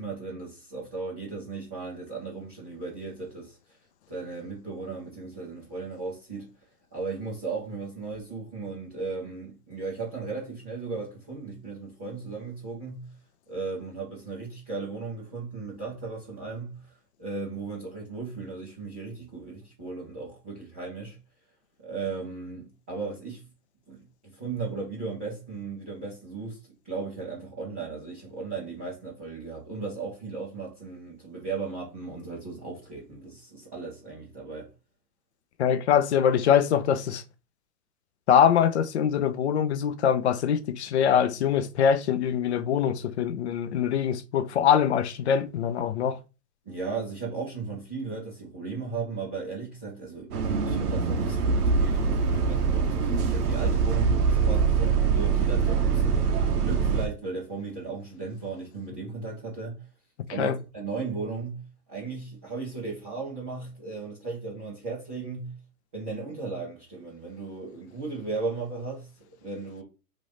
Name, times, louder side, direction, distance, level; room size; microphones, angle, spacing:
voice 1, 0.0-3.6 4.1-6.5 6.9-13.1 13.5-21.2 21.8-23.5 23.9-34.7 46.6-59.9 60.3-65.6 65.9-69.8, right 4 dB, 10° right, 0.3 m, -36 dB
voice 2, 35.6-37.2 38.3-46.2 60.4-60.6, left 8 dB, 45° left, 0.5 m, -23 dB
Bus, 50.3-57.1, right 5 dB, 75° right, 1.0 m, -24 dB
3.1 x 2.6 x 3.3 m
hypercardioid pair, 130°, 46 cm